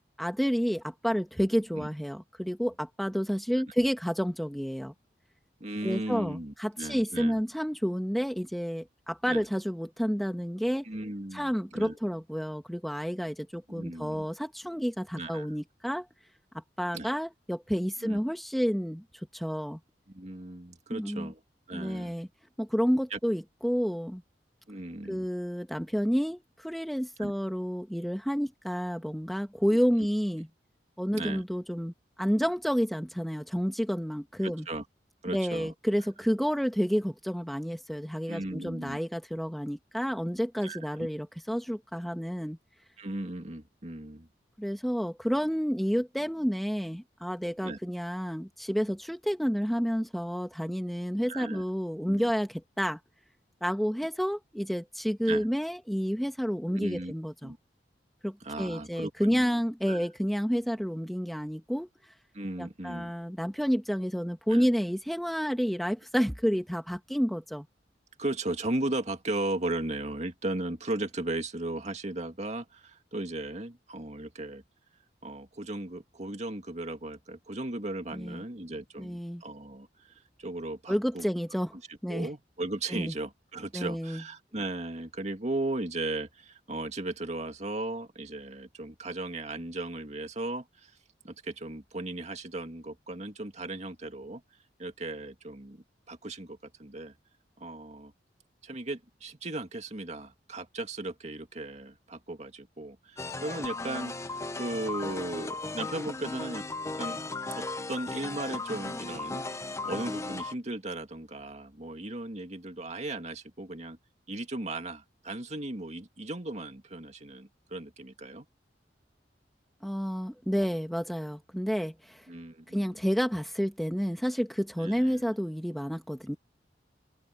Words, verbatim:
아들이 아빠를 되게 음. 좋아해요. 그리고 아빠도 사실 네. 되게 가정적이에요. 그래서 음. 같이 네 네. 있으면 참 좋은데 이제 아빠를 네. 자주 못 한다는 게 음. 참 네. 그렇더라고요. 그리고 아이가 이제 쪼끔 음. 더 사춘기가 네. 다가오니까 네. 아빠가 옆에 음. 있으면 훨씬 좋죠. 음. 음. 그렇죠. 네. 네. 뭐 그런 약 것도 있고 음. 그 남편이 음. 프리랜서로 일을 하니까 뭔가 음. 고용이 어느 네. 정도 좀 안정적이지 않잖아요, 정직원만큼. 그렇죠. 네. 그렇죠. 그래서 그거를 되게 걱정을 많이 했어요. 자기가 점점 음. 나이가 들어가니까 '언제까지 네. 나를 이렇게 써 줄까.' 하는. 음음음 음. 그래서 그런 이유 때문에 '아 내가 네. 그냥 집에서 출퇴근을 하면서 다니는 네. 회사로 옮겨야겠다.'라고 해서 이제 네. 지금의 이 회사로 옮기게 음. 된 거죠. 그렇게 아 이제 그렇군요. 그냥 예 네. 그냥 회사를 옮긴 게 아니고 음 음. 약간 남편 입장에서는 네. 본인의 이 생활이 라이프 사이클이 다 바뀐 거죠. 그렇죠. 전부 다 바뀌어 버렸네요. 일단은 프로젝트 베이스로 하시다가 또 이제 어 이렇게 어 고정급 고정급여라고 할까요? 고정급여를 네. 받는 이제 좀 네. 어 쪽으로 바꾸 월급쟁이죠. 네. 바꾸시고 네. 월급쟁이죠. 그렇죠. 네. 네. 그리고 이제 어 집에 들어와서 이제 좀 가정의 안정을 위해서 어떻게 좀 본인이 하시던 것과는 좀 다른 형태로 이렇게 좀 바꾸신 것 같은데 어 참 이게 쉽지가 않겠습니다. 갑작스럽게 이렇게 바꿔 가지고. 그러면 약간 그 남편분께서는 약간 어떤 일말에 좀 이런 어느 부분이 힘들다라든가 뭐 이런 얘기들도 아예 안 하시고 그냥 "일이 좀 많아." 단순히 뭐 이 이 정도만 표현하시는 그런 느낌일까요? 어 네 맞아요. 근데 음. 그냥 제가 봤을 때는 사실 그전에 네. 회사도 일이 많았거든요.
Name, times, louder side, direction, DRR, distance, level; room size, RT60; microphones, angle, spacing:
voice 1, 0.2-4.9 5.8-10.8 11.3-16.1 16.5-19.0 19.3-19.8 20.9-21.3 21.7-22.3 22.6-24.2 25.1-30.5 31.0-34.6 35.3-42.6 44.6-53.0 53.6-57.5 58.2-61.9 62.6-67.7 78.1-78.4 79.0-79.4 80.9-81.8 82.0-82.3 82.9-83.1 83.7-84.2 119.8-122.3 122.7-126.4, equal, ahead, 1.3 m, -30 dB
voice 2, 5.6-7.4 9.3-9.4 10.8-12.0 13.7-14.3 15.2-15.5 16.9-17.1 18.0-18.2 20.1-21.4 21.7-22.1 23.1-23.2 24.7-25.3 27.2-27.3 31.1-31.4 34.4-34.8 35.2-35.7 38.3-39.0 40.6-41.1 43.0-44.3 47.6-47.8 51.3-51.6 52.1-52.3 55.3-55.4 56.7-57.1 57.4-57.6 58.4-59.6 59.9-60.1 62.3-63.1 64.5-64.7 68.2-74.6 75.2-80.1 80.4-81.2 81.9-91.0 91.2-94.4 94.8-97.1 97.6-98.1 98.6-106.6 106.9-107.2 107.6-109.4 109.8-114.0 114.3-118.5 122.3-123.1 124.8-125.3 126.3-126.4, right 2 dB, 40° right, 2.2 m, -36 dB
sound 1, 103.2-110.5, left 3 dB, 15° left, 0.7 m, -36 dB
open air
head